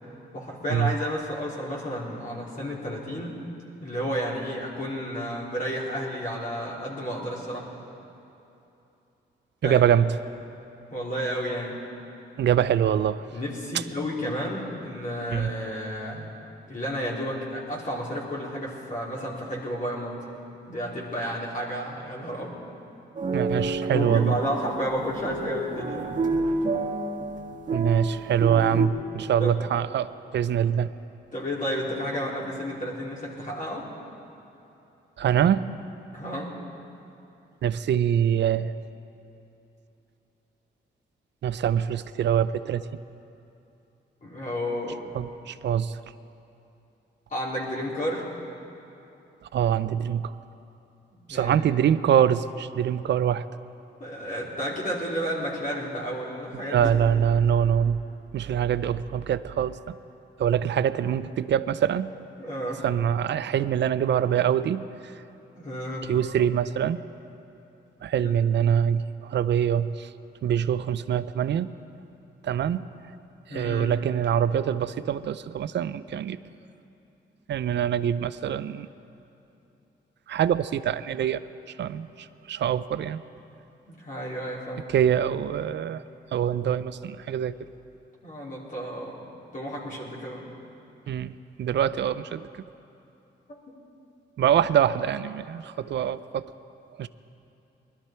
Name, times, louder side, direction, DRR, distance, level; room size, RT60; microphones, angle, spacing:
voice 1, 0.3-3.4 3.8-7.7 9.6-9.8 10.9-11.8 13.3-16.3 16.7-20.2 20.7-22.6 23.9-26.1 29.4-29.5 31.3-33.8 36.1-36.5 44.2-45.0 47.3-48.3 51.1-51.6 54.0-56.9 62.4-62.8 65.5-66.1 68.2-68.3 73.5-74.0 83.9-84.9 88.2-89.3 89.5-90.4 93.7-93.8, equal, 40° left, -5 dB, 3.7 m, -32 dB
voice 2, 9.6-10.1 12.4-13.2 15.3-15.5 23.3-24.4 27.7-30.9 35.2-35.7 37.6-38.7 41.4-42.8 45.1-46.0 49.5-50.3 51.3-53.5 56.7-58.0 58.3-60.0 60.4-62.1 62.8-65.1 66.1-67.0 68.0-70.1 70.4-71.7 72.4-72.8 73.5-76.4 77.5-78.9 80.3-81.5 81.8-83.2 84.9-86.0 86.3-87.6 91.1-92.6 94.4-96.5 97.0-97.1, right 9 dB, 65° right, 14 dB, 0.5 m, -24 dB
sound 1, 23.1-28.9, right 2 dB, 40° right, 1.6 m, -29 dB
20.5 x 12.5 x 4.4 m, 2.8 s
cardioid pair, 65°, 20 cm